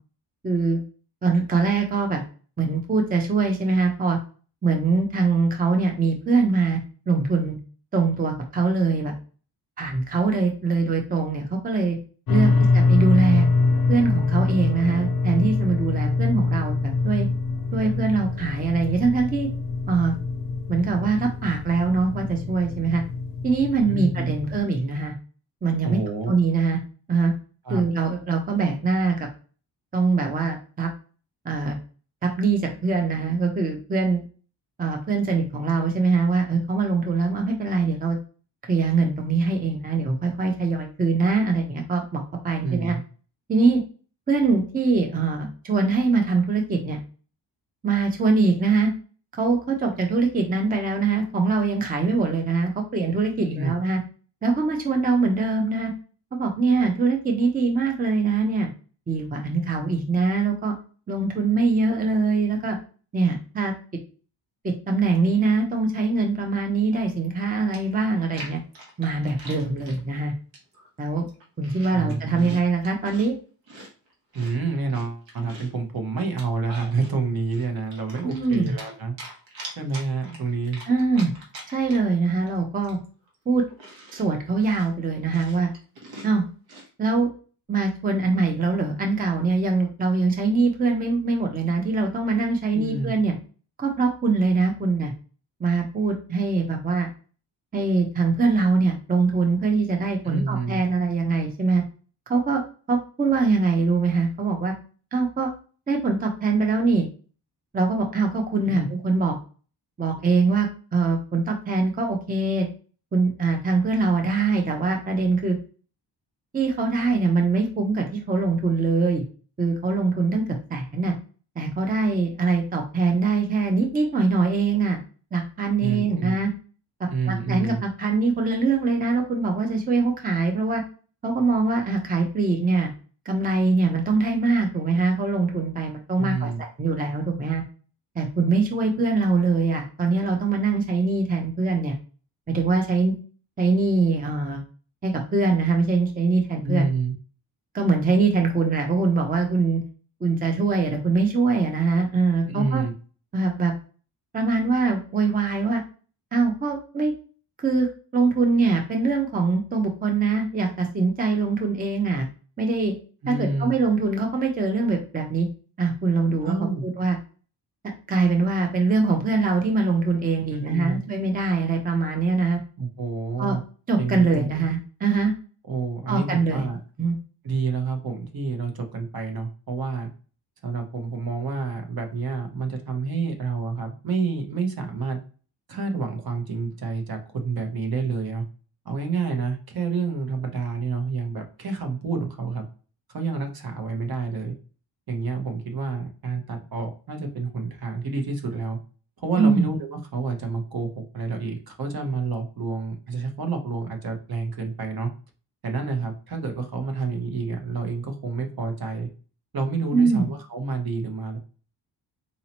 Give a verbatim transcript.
คือตอนตอนแรกก็แบบเหมือนพูดจะช่วยใช่ไหมคะพอเหมือนทางเขาเนี่ยมีเพื่อนมาลงทุนตรงตัวกับเขาเลยแบบผ่านเขาเลยเลยโดยตรงเนี่ยเขาก็เลยเลือกที่จะไปดูแลเพื่อนของเขาเองนะคะแทนที่จะมาดูแลเพื่อนของเราแบบช่วยช่วยเพื่อนเราขายอะไรอย่างงี้ทั้งๆที่เอ่อเหมือนกับว่ารับปากแล้วเนาะว่าจะช่วยใช่ไหมคะทีนี้มันมีประเด็นเพิ่มอีกนะคะมันยังโอ้โฮไม่จบเท่านี้นะคะอะฮะ คือเราครับเราก็แบกหน้ากับต้องแบบว่ารับอ่ารับหนี้จากเพื่อนนะคะก็คือเพื่อนอ่าเพื่อนสนิทของเราใช่ไหมคะว่าเออเขามาลงทุนแล้วอาไม่เป็นไรเดี๋ยวเราเคลียร์เงินตรงนี้ให้เองนะเดี๋ยวค่อยๆทยอยคืนนะอะไรอย่างเงี้ยก็บอกเขาไปอืมใช่ไหมคะทีนี้เพื่อนที่เอ่อชวนให้มาทำธุรกิจเนี่ยมาชวนอีกนะคะเขาเขาจบจากธุรกิจนั้นไปแล้วนะคะของเรายังขายไม่หมดเลยนะคะเขาเปลี่ยนธุรกิจอีกอืมแล้วนะคะแล้วก็มาชวนเราเหมือนเดิมนะคะ เขาบอกเนี่ยธุรกิจนี้ดีมากเลยนะเนี่ยดีกว่าอันเก่าอีกนะแล้วก็ลงทุนไม่เยอะเลยแล้วก็เนี่ยถ้าปิดปิดตำแหน่งนี้นะต้องใช้เงินประมาณนี้ได้สินค้าอะไรบ้างอะไรอย่างเงี้ยมาแบบเดิมเลยนะคะแล้วคุณคิดว่าเราจะทำยังไงล่ะคะตอนนี้อืมแน่นอนครับเป็นผมผมไม่เอาแล้วครับในตรงนี้เนี่ยนะเราไม่โอเคอืม แล้วนะใช่ไหมครับตรงนี้อาใช่เลยนะคะเราก็พูดสวดเขายาวไปเลยนะคะว่าอ้าวแล้วมาชวนอันใหม่อีกแล้วเหรออันเก่าเนี่ยยังเรายังใช้หนี้เพื่อนไม่ไม่หมดเลยนะที่เราต้องมานั่งใช้หนี้อืมเพื่อนเนี่ยก็เพราะคุณเลยนะคุณน่ะมาพูดให้แบบว่าให้ทางเพื่อนเราเนี่ยลงทุนเพื่อที่จะได้ผอืลตอบแทนมอะไรยังไงใช่ไหมคะเขาก็เขาพูดว่ายังไงรู้ไหมคะเขาบอกว่าอ้าวก็ได้ผลตอบแทนไปแล้วนี่เราก็บอกอ้าวก็คุณน่ะเป็นคนบอก บอกเองว่าเอ่อผลตอบแทนก็โอเคคุณอ่าทางเพื่อนเราอะได้แต่ว่าประเด็นคือที่เขาได้เนี่ยมันไม่คุ้มกับที่เขาลงทุนเลยคือเขาลงทุนตั้งเกือบแสนน่ะแต่เขาได้อะไรตอบแทนได้แค่นิดๆหน่อยๆเองอะหลักพันเออืงนะมกับอืหลักแสนกับหลักมๆพันนี่คนละเรื่องเลยนะแล้วคุณบอกว่าจะช่วยเขาขายเพราะว่าเขาก็มองว่าอาขายปลีกเนี่ยกำไรเนี่ยมันต้องได้มากถูกไหมคะเขาลงทุนไปมันต้องอืมากกว่าแสนอยู่แล้วถูกไหมคะ แต่คุณไม่ช่วยเพื่อนเราเลยอะตอนนี้เราต้องมานั่งใช้หนี้แทนเพื่อนเนี่ยหมายถึงว่าใช้ใช้หนี้เอ่อให้กับเพื่อนนะคะไม่ใช่ใช้หนี้แทนอืเพื่อนมก็เหมือนใช้หนี้แทนคุณน่ะแหละเพราะคุณบอกว่าคุณคุณจะช่วยอะแต่คุณไม่ช่วยอะนะคะเอออืเขาก็มแบบแบบประมาณว่าโวยวายว่าอ้าวก็ไม่คือลงทุนเนี่ยเป็นเรื่องของตัวบุคคลนะอยากตัดสินใจลงทุนเองอะไม่ได้อืถ้าเกิดเขาไม่ลมงทุนเขาก็ไม่เจอเรื่องแบบแบบนี้อาคุณลองดูว่าอ้าวเขาพูดว่า กลายเป็นว่าเป็นเรื่องของเพื่อนเราที่มาลงทุนเองอีอืกนะคะช่วยมไม่ได้อะไรประมาณเนี้ยนะคะโอ้โฮก็จบกันอย่างงี้ผมเลยนะคะอะฮะโอ้อันพอกันเลยนี้ผมว่าอือฮึดีแล้วครับผมที่เราจบกันไปเนาะเพราะว่าสำหรับผมผมมองว่าแบบเนี้ยมันจะทำให้เราอะครับไม่ไม่สามารถคาดหวังความจริงใจจากคนแบบนี้ได้เลยเนาะเอาง่ายๆนะแค่เรื่องธรรมดานี่เนาะอย่างแบบแค่คำพูดของเขาครับเขายังรักษาไว้ไม่ได้เลยอย่างเงี้ยผมคิดว่าการตัดออกน่าจะเป็นหนทางที่ดีที่สุดแล้ว เพราะว่าเราไม่รู้อืมเลยว่าเขาอะจะมาโกหกอะไรเราอีก เขาจะมาหลอกลวงอาจจะใช้คำว่าหลอกลวงอาจจะแรงเกินไปเนาะแต่นั่นน่ะครับถ้าเกิดว่าเขามาทำอย่างงี้อีกอะเราเองก็คงไม่พอใจเราไม่รู้อืม ด้วยซ้ำว่าเขามาดีหรือมา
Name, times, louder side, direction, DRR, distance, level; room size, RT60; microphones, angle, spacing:
voice 1, 0.4-0.8 1.2-2.2 2.6-4.2 4.6-6.8 7.1-7.6 7.9-9.1 9.8-12.0 12.3-13.5 13.9-17.3 17.7-19.5 19.9-20.1 20.7-23.0 23.4-25.1 25.6-26.0 26.3-26.8 27.1-27.3 27.7-29.2 29.9-30.9 31.4-31.8 32.2-34.2 34.8-38.2 38.6-42.9 43.5-43.8 44.3-47.0 47.8-48.9 49.3-54.0 54.4-55.9 56.3-58.7 59.1-60.7 61.1-62.8 63.1-63.7 64.9-68.6 69.0-70.3 71.0-71.3 71.6-73.4 78.2-78.7 80.9-81.3 81.7-83.0 83.5-83.6 84.1-85.7 86.2-86.5 87.0-87.3 87.7-93.3 93.8-95.1 95.6-97.1 97.7-101.8 102.3-104.7 105.1-105.5 105.9-107.1 107.7-109.4 110.0-112.7 113.1-115.6 116.5-119.2 119.6-120.4 120.7-121.1 121.6-125.0 125.3-126.5 127.3-130.8 131.2-132.9 133.3-137.6 138.2-142.0 142.5-143.1 143.6-144.6 145.0-146.9 147.7-149.8 150.2-152.8 153.3-153.7 154.3-155.8 156.3-157.1 157.6-162.3 162.6-162.9 163.3-165.5 165.8-166.5 166.8-167.2 167.8-172.6 173.4-173.6 173.9-175.3 176.1-176.7 177.0-177.2 199.4-199.7 209.9-210.3, right 4 dB, 20° right, 3 dB, 0.6 m, -23 dB
sound 1, 12.3-24.6, left 3 dB, 50° left, 0.6 m, -24 dB
voice 2, 23.8-24.4 25.8-26.3 27.6-27.9 42.6-43.0 53.4-53.7 71.9-72.6 74.3-79.1 79.8-80.8 92.7-93.1 100.2-100.8 108.7-108.9 125.8-126.3 127.1-127.8 136.2-136.6 146.6-147.1 152.4-152.9 163.2-163.7 166.4-166.8 170.5-171.0 172.8-173.6 174.0-174.6 175.7-176.8 177.4-180.1 180.6-185.2 185.7-188.4 188.8-192.7 193.1-194.5 195.1-198.8 199.2-200.9 201.1-205.1 205.6-209.1 209.5-211.4, right 4 dB, 55° right, 4 dB, 0.9 m, -28 dB
Chewing mastication, 67.3-67.4 67.7-70.0 70.5-70.9 71.2-73.3 73.7-75.8 76.2-77.1 77.5-78.9 79.2-82.2 82.5-82.6 82.8-86.9, right 2 dB, 90° right, 1.4 m, -43 dB
4.1 x 2.8 x 2.8 m, 0.38 s
wide cardioid pair, 120°, 44 cm